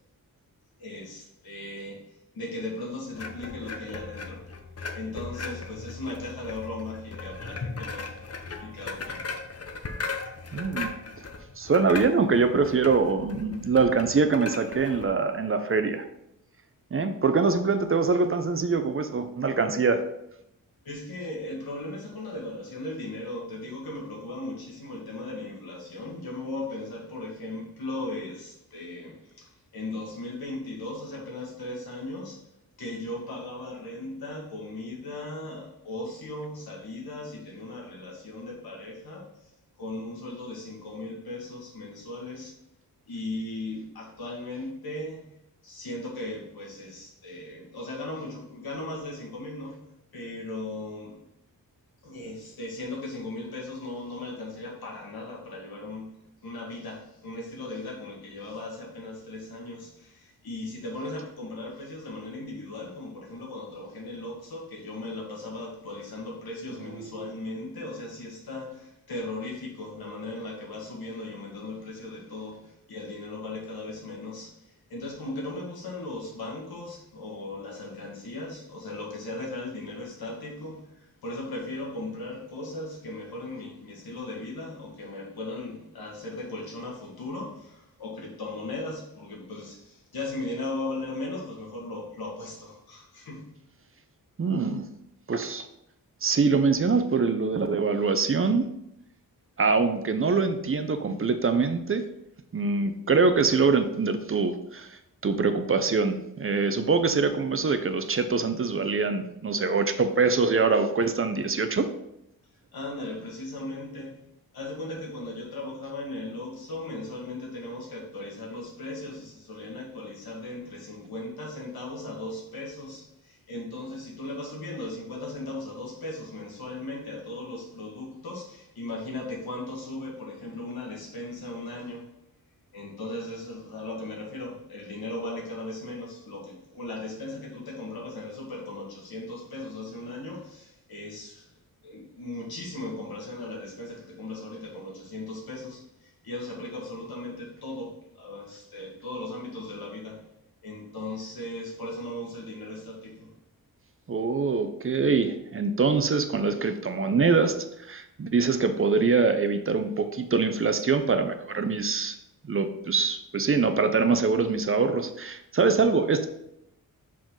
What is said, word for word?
este, de que de pronto se duplique lo que hay adentro. Entonces, pues es una caja de ahorro mágica para que te mm, Suena bien, aunque yo prefiero la alcancía que me saqué en la, en la feria. ¿Eh? ¿Por qué no simplemente te vas a algo tan sencillo como eso? Una alcancía. Es que el problema es con la devaluación del dinero. Te digo que me preocupa muchísimo el tema de la inflación. Yo me voy a pensar, por ejemplo, este, en dos mil veintidós, hace apenas tres años, que yo pagaba renta, comida, ocio, salidas y tenía una relación de pareja con un sueldo de cinco mil pesos mensuales. Y actualmente siento que, pues, este, o sea, gano mucho, gano más de cinco mil, ¿no? Pero este, siento que cinco mil pesos no, no me alcanzaría para nada para llevar un, una vida, un estilo de vida como el que llevaba hace apenas tres años. Y si te pones a comparar precios de manera individual, como por ejemplo cuando trabajé en el Oxxo, que yo me la pasaba actualizando precios mensualmente, o sea, sí está terrorífico la manera en la que va subiendo y aumentando el precio de todo y el dinero vale cada vez menos. Entonces como que no me gustan los bancos o las alcancías, o sea, lo que sea dejar el dinero estático. Por eso prefiero comprar cosas que mejoren mi, mi estilo de vida o que me puedan hacer de colchón a futuro, o criptomonedas, porque pues ya si mi dinero va a valer menos, pues mejor lo, lo apuesto. Mm, pues si lo mencionas por el- lo de la devaluación, aunque no lo entiendo completamente, mm, creo que sí logro entender tu, tu preocupación. Eh, supongo que sería como eso de que los chetos antes valían, no sé, ocho pesos y ahora cuestan dieciocho. Ándale, precisamente. Haz de cuenta que cuando yo trabajaba en el Oxxo, mensualmente teníamos que actualizar los precios y se solían actualizar de entre cincuenta centavos a dos pesos. Entonces, si tú le vas subiendo de cincuenta centavos a dos pesos mensualmente a todos los productos, imagínate cuánto sube, por ejemplo, una despensa un año. Entonces, eso es a lo que me refiero. El dinero vale cada vez menos. Lo que, la despensa que tú te comprabas en el súper con ochocientos pesos hace un año es muchísimo en comparación a la despensa que te compras ahorita con ochocientos pesos. Y eso se aplica absolutamente todo, a este, todos los ámbitos de la vida. Entonces, por eso no me gusta el dinero estático. Oh, ok. Entonces, con las criptomonedas, dices que podría evitar un poquito la inflación para mejorar mis, lo, pues, pues sí, ¿no? Para tener más seguros mis ahorros. ¿Sabes algo? Es-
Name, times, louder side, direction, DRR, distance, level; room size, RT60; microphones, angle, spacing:
voice 1, 0.8-4.5 4.9-8.3 8.6-9.6 20.8-32.4 32.8-39.5 39.8-42.6 43.1-45.3 45.6-49.9 50.1-51.2 52.0-56.2 56.4-93.5 112.7-114.2 114.5-132.1 132.7-141.5 141.8-150.3 150.6-153.3, left 2 dB, 85° left, -3 dB, 2.1 m, -37 dB
sound 1, 3.1-15.1, left 4 dB, 45° left, 0.8 m, -38 dB
voice 2, 10.5-10.9 11.6-16.0 16.9-20.0 67.0-67.1 94.4-94.9 95.3-95.7 96.2-98.7 99.6-102.1 102.5-111.9 154.1-157.5 157.9-162.2 162.4-166.3, right 4 dB, 35° right, 9 dB, 0.6 m, -24 dB
5.8 x 5.0 x 3.8 m, 0.82 s
wide cardioid pair, 85°, 36 cm